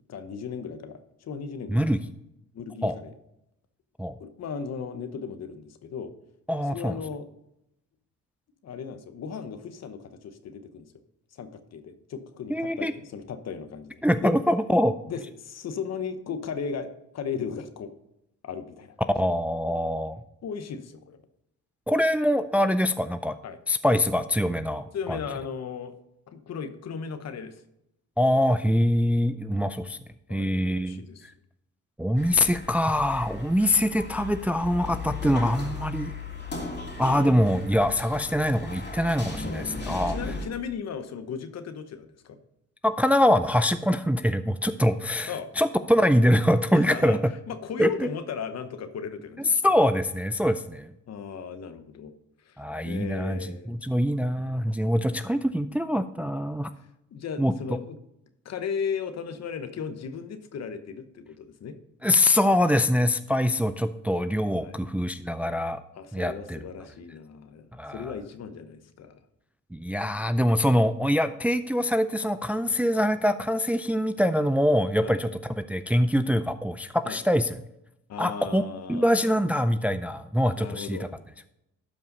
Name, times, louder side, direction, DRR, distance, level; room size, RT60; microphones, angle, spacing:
voice 1, 0.1-1.9 2.5-3.1 4.2-6.1 6.7-7.3 8.6-10.9 11.3-14.3 15.0-17.9 18.4-19.0 20.4-21.2 23.4-23.6 24.9-26.0 26.3-27.5 30.3-31.3 39.4-42.4 45.3-45.5 46.7-47.2 47.5-49.6 51.1-52.1 52.4-52.6 52.8-53.8 57.1-58.0 58.4-61.8 64.6-64.8 66.0-69.2 75.0-75.2 77.0-77.2 78.1-79.3 80.5-81.1, left 6 dB, 60° left, 10 dB, 1.0 m, -36 dB
voice 2, 1.7-2.0 2.8-3.0 4.0-4.2 6.5-7.0 12.5-12.9 14.0-15.0 19.1-20.2 21.9-23.4 23.7-25.2 28.2-30.0 30.3-31.0 32.0-36.1 37.0-40.2 42.8-47.3 47.8-48.1 49.6-50.9 52.6-56.7 57.4-57.5 62.0-65.8 66.1-66.6 67.8-68.1 69.7-77.6 78.2-78.6 78.9-81.0, equal, 5° right, 11 dB, 0.4 m, -24 dB
sound 1, 32.2-40.5, left 3 dB, 35° left, 2.6 m, -36 dB
12.0 x 5.4 x 4.0 m, 0.82 s
cardioid pair, 90°, 30 cm